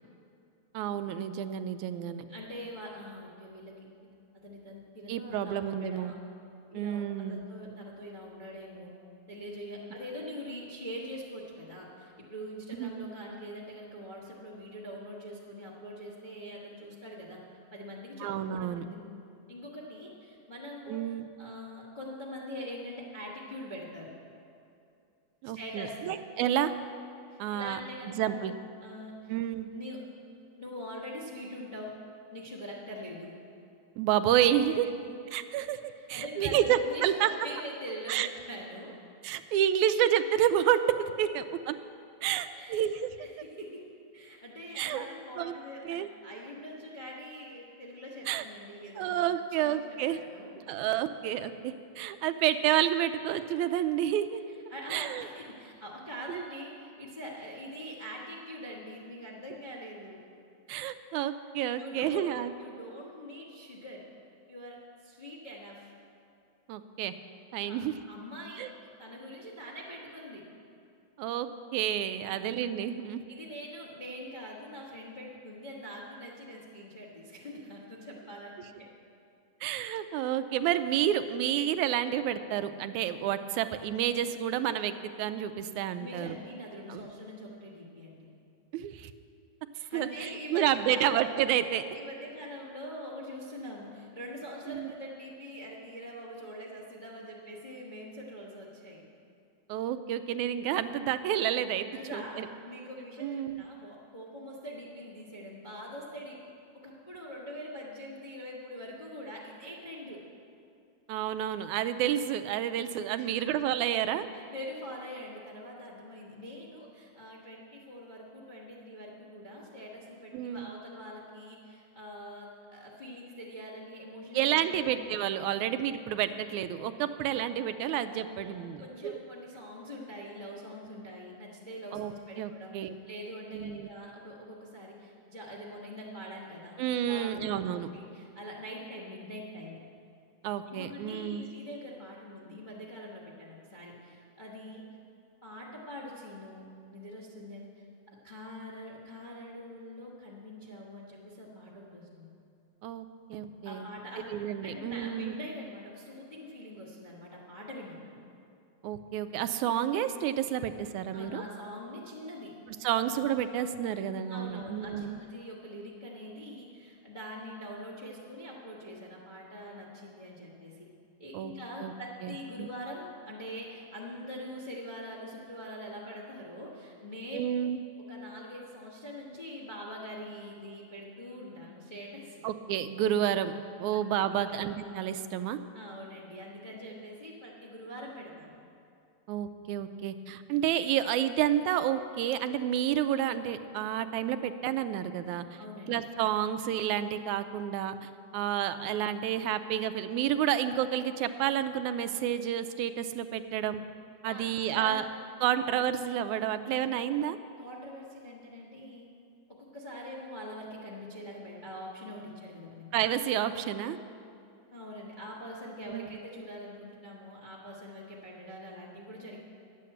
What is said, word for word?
అవును. నిజంగా. నిజంగానే. అంటే వా ఆహా! ఓకే. వీళ్ళకి అతని తన్ ఈ తినతో అట్లా ప్రాబ్లమ్ ఉందేమో. ఉండడమా? ఇలా హ్మ్. అతనితో తనతో ఇలా ఉన్నాడేమో తెలియజేయ అదేదో నువ్వు రీ షేర్ చేసుకోవచ్చు కదా! ఇప్పుడు ఇన్‌స్టాగ్రామ్‌లో కానీ, లేదంటే గనక వాట్సాప్‌లో వీడియో డౌన్‌లోడ్ చేసుకొని అప్‌లోడ్ చేస్తే అతను చూస్తాడు గదా! పది మందికి అవునవును. చెప్పుకోవడానికి. ఇంకొకటి మనము హ్మ్. ఆహ్, కొంతమంది ఏంటంటే యాటిట్యూడ్ పెడతారు. ఓకే. అంటే స్టేటస్‌లో. ఎలా? ఎలా ఆహ్, అంటే గనక ఎగ్జాంపుల్. ఆహ్, హ్మ్. నీవు నువ్వు ఆల్రెడీ స్వీట్ ఉంటావు. నీకు షుగర్ అక్కర్లేదు. బాబోయ్! అంటే నిజం. నేనది నేను తెలుగులో చెప్పాను. ఇంగ్లీష్‌లో చెప్తేనే బావుంటదేమో. అంటే చాలా బావుంటది. ఓకే. అన్ అయ్యుండొచ్చు కానీ తెలుగులో చెప్పానండి. ఏదో ఓకే. వచ్చు అని ఓకే. చెప్పాను. ఓకే. ఓకే. అది పెట్టేవాళ్ళకి పెట్టుకోవచ్చు గదండీ! అ అహా! ఆహ్, కాదండి. ఇట్స్ ఎ ఇది యాటిట్యూడ్ అండి. మీకు అర్థం కాలేదు. ఓకే. You okay. డోంట్ ఆ! You don't need sugar. You are sweet enough. Okay. Fine. అమ్ అమ్మాయి తన గురించి తానే పెట్టుకుంది. ఓకే. అదేలెండి. హ్మ్. ఇది నేను నేను కాదు. నా ఫ్రెండ్ పెట్టుకుంది. అది నాకు నచ్చి నేను స్క్రీన్‌షాట్ తీసుకున్నాను చెప్పాలంటే. ఓకే. మరి మీరు మీరెలాంటివి పెడతారు? అంటే వాట్సాప్ ఇమేజెస్ గూడా మన వ్యక్తిత్వాన్ని చూపిస్తాయంటారు. ఇమేజండి నాది రెండు హ్మ్. సంవత్సరాల నుంచి ఒకటే డీపీ అండి. అస్సలు అంటే ఈ మీరు మధ్య అప్‌డేట్ కాలంలో అవ్వట్లేదయితే. ఈ మధ్య కాలంలో ఒకటి చూస్తున్నాము. రెండు సంవత్సరాల హ్మ్. క్రితం డీపీ అరే తీయరా బాబు చూడలేక సస్తున్నాం అని చెప్పేసి మేమ్స్, ట్రోల్స్ వచ్చాయి. ఓకే. ఓకే. నేనింకా అంత దాకా ఎళ్ళలేదయితే తెలుసా? చూడలేదు. మీకొక విషయం హ్మ్. చెప్పనా? వ కోపమొస్తే డీపీలు తీసేయడం, బాధొస్తే డీపీ ఒకప్పుడు రెండు వేల పద్దెనిమిది, ఇరవై మూడు వరకు గూడా ఇదే ట్రెండ్. అవునవును. అది తెలుసు. అది తెలుసు. అది మీరు కూడా ఫాలో అయ్యారా? నేను ఫాలో అయ్యానండి. తర్వాత అర్థమైంది. నేను ఆహ్, ఇరవై నాలుగు వరకు, ఇరవై మూడు వరకు కూడా స్టేటస్‌లు పెట్టి వ హ్మ్. అవతల వాళ్ళకి ఆహ్, ఫీలింగ్స్ తెలియాలని, ఎమోషన్స్ ఎలాంటివి తెలియాలని పెట్టేవాళ్ళు? ఆల్రెడీ మీరిప్పుడు పెట్టట్లేదు. ఒకప్పుడు ఎలాంటివి పెట్టేవాళ్ళు అది చెప్పండి ముందు. కొంచెం కొన్ని సాంగ్స్ ఉంటాయి. లవ్ సాంగ్స్ ఉంటాయి. నచ్చితే లవ్ సాంగ్స్ ఓకే. పెట్టుకోవడం. ఓకే. లేదు అంటే హ్మ్. గనక ఒకొ ఒక్కొక్కసారి జ అది మొన్న ఇందాక పాడాను కదా! హ్మ్. 'జాజి' అవునవును. ఒకటి అలా night time, midnight time. Okay. ఇంకొకటి హ్మ్. 'శ్రీదేవి' గారి పాటుంటుంది. ఈ మధ్య కాలంలో పెట్టాను ఒకసారి. అది పాట పాడు సీను నిద్రొస్తుంది అని కార కారడువుల్లో కనిపించావు అని చెప్పేసి ఒక పాటొకటొస్తుంది. ఓకే. ఆ ఓకే. పాట అలా తెలీదండి. అండ్ న హ్మ్. మిడ్‌నైట్ అన్నమాట. ఒక సూతింగ్ ఫీలింగొస్తుందన్నమాట ఆ పాట విన్నప్పుడు. ఓకే. ఓకే. ఆ సాంగే స్టేటస్‌లా పెట్టేసారా అవును. మీరు? ఆ సాంగ్‌ని చిన్నది. ఇప్పుడు సాంగ్స్ కూడా పెట్టేస్తున్నారు గదా! అవును. అవునవును. ఆ హ్మ్. చిన్నది ఒక లిరిక్ అనేది దాన్ని డౌన్‌లోడ్ చేసుకొని అప్‌లోడ్ చేశాను. ఆ పాట నచ్చింది అని చెప్పేసి. ఇ ఇంకా ఓకే. ఓకే. ప్రతి హ్మ్. గురువారం అంటే అందరూ శనివారాలు, శుక్రవారాలు ఎలా పెడతారో నేను హ్మ్. ఒక నాలుగు, ఐదు సంవత్సరాల నుంచి బాబా గారిది పెడుతూ ఉంటాను స్టేటస్. ఓకే. గురువారం. ఓహ్! ప్రతి బాబాకి గురువారం. అంటే చాలా ఇష్టమా? ఆ! అవునండి. అందుకని చెప్పేసి ప్రతి గురువారం పెడతాను. ఓకే. ఓకే. అంటే ఇ ఇదంతా ఓకే. అంటే మీరు గూడా అంటే ఆ టైంలో పెట్టానన్నారు గదా! ఇట్లా అవునండి. సాంగ్స్ ఇలాంటివి కాకుండా ఆహ్, ఎలా అంటే హ్యాపీగా ఫీల్ మీరు గూడా ఇంకొకళ్ళకి చెప్పాలనుకున్న మెసేజ్ స్టేటస్‌లో పెట్టడం, ఆ! అది ఆహ్, కాంట్రోవర్సీ‌లు అవ్వడం అట్లా ఏమైనా అయిందా? కాంట్రోవర్సీ‌లంటేనండి, ఒక్కొక్కసారేమో వాళ్ళ వరకే కనిపించేలాగా పె ఆ ఆప్షన్ ఒకటిచ్చారు కదా మనకి. ప్రైవసీ ఆప్షనా? అవునండి. ఆ పర్సన్‌కి హ్మ్. ఎవరికైతే చూడాలనుకుంటున్నామో, ఆ పర్సన్ వరకే పెట్టడాలు అలాంటివి కూడా జరిగాయి.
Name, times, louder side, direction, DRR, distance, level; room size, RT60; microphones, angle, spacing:
voice 1, 0.7-2.3 5.1-6.1 6.7-7.4 12.7-13.1 18.2-18.9 20.9-21.3 25.4-26.7 27.4-27.8 28.1-28.5 29.3-29.7 34.0-34.9 35.3-35.8 36.1-37.3 38.1-38.3 39.2-41.7 42.2-43.3 44.8-45.1 45.4-45.5 45.9-46.1 48.3-48.4 49.0-50.2 50.7-54.4 54.9-55.3 56.3-56.4 60.7-62.5 66.7-67.1 67.5-67.9 68.6-68.7 71.2-73.2 79.6-86.4 86.9-87.0 88.7-89.1 89.9-91.9 94.7-94.9 99.7-101.9 102.1-102.5 103.2-103.6 111.1-114.3 120.3-120.7 124.3-129.1 131.9-132.9 133.5-133.9 136.8-137.9 140.4-141.4 152.8-153.9 154.3-155.3 158.8-161.4 162.8-165.2 171.3-171.5 171.8-171.9 172.2-172.7 177.3-177.8 182.4-183.5 183.8-185.6 189.3-195.6 195.9-203.8 204.2-205.0 205.4-207.4 212.9-214.0 215.9-216.2, right 11 dB, 90° right, 11 dB, 2.0 m, -30 dB
voice 2, 2.3-6.2 6.7-8.9 9.3-17.4 17.7-19.2 19.5-21.0 21.4-24.1 25.4-26.1 27.3-28.5 28.8-29.3 29.7-30.0 30.6-31.9 32.3-33.3 35.9-38.9 42.5-42.9 43.2-43.8 44.1-49.2 49.6-50.6 54.7-60.2 61.7-62.3 62.6-64.0 64.5-65.9 67.6-67.8 68.1-68.7 69.0-70.4 72.2-72.5 73.3-78.9 86.0-88.3 89.7-91.2 91.9-99.0 101.9-106.4 106.7-110.2 113.2-113.4 114.3-125.0 128.4-136.8 137.1-137.5 137.9-139.8 140.7-144.8 145.4-146.6 146.9-147.8 148.2-152.3 153.6-158.2 161.1-162.5 163.0-163.1 164.3-170.9 171.2-177.4 178.1-182.4 184.4-184.6 185.7-188.6 195.6-195.9 204.3-205.0 207.6-209.1 209.5-212.9 214.7-219.4, equal, 35° left, -4 dB, 0.7 m, -43 dB
11.0 x 8.4 x 7.8 m, 2.5 s
omnidirectional pair, 3.3 m